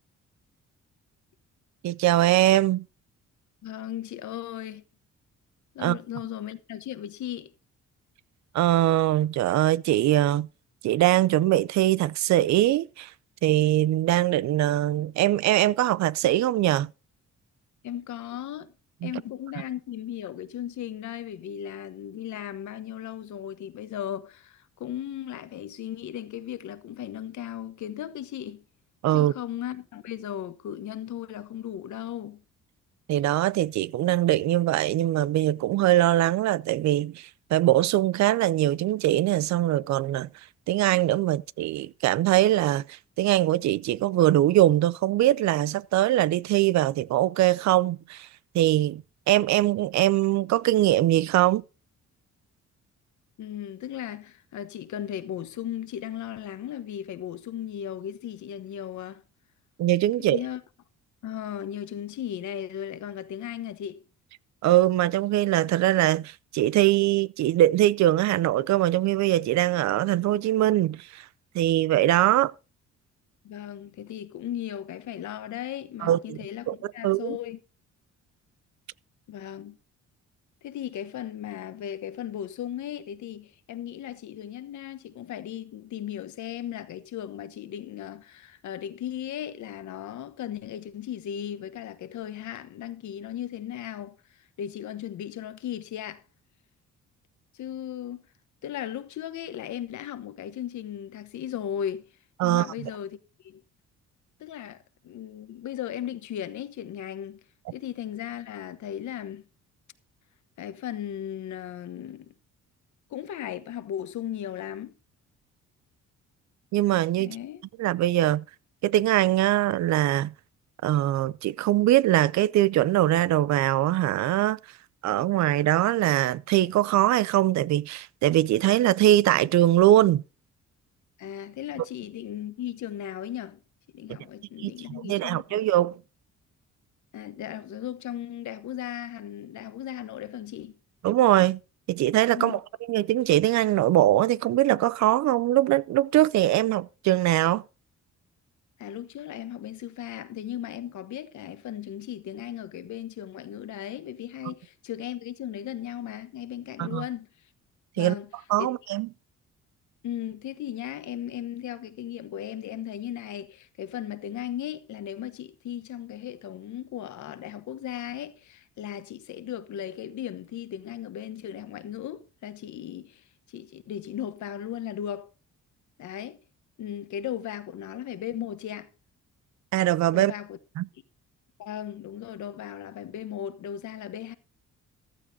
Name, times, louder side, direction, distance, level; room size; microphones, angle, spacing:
voice 1, 1.8-2.9 5.8-6.0 8.5-10.5 10.8-13.1 13.4-16.9 19.0-19.1 29.0-29.3 33.1-48.3 48.5-51.6 59.8-60.4 64.6-71.3 71.5-72.5 76.0-76.4 76.7-77.4 102.4-102.9 116.7-117.4 117.8-118.5 118.8-120.3 120.8-124.6 125.0-130.2 134.6-136.0 141.0-141.6 141.9-142.6 142.9-147.6 156.8-157.1 158.0-158.1 158.5-159.1 179.7-180.3 180.8-180.9, right 14 dB, 65° right, 0.5 m, -22 dB
voice 2, 3.6-4.8 5.7-7.5 17.8-18.7 19.0-28.6 29.1-32.4 53.4-59.2 60.3-60.6 61.2-64.0 73.4-77.6 79.3-79.8 80.6-96.2 97.5-98.2 98.6-102.1 102.4-103.2 103.4-103.6 104.4-107.4 107.7-109.4 110.6-112.3 113.1-114.9 117.2-117.6 131.2-133.6 133.9-135.4 137.1-140.8 142.3-142.6 148.8-157.3 158.0-158.3 158.6-158.7 160.0-175.3 176.0-176.4 176.8-178.9 180.1-180.6 181.6-184.4, left 10 dB, 70° left, 1.1 m, -36 dB
14.5 x 12.5 x 2.7 m
cardioid pair, 90°, 30 cm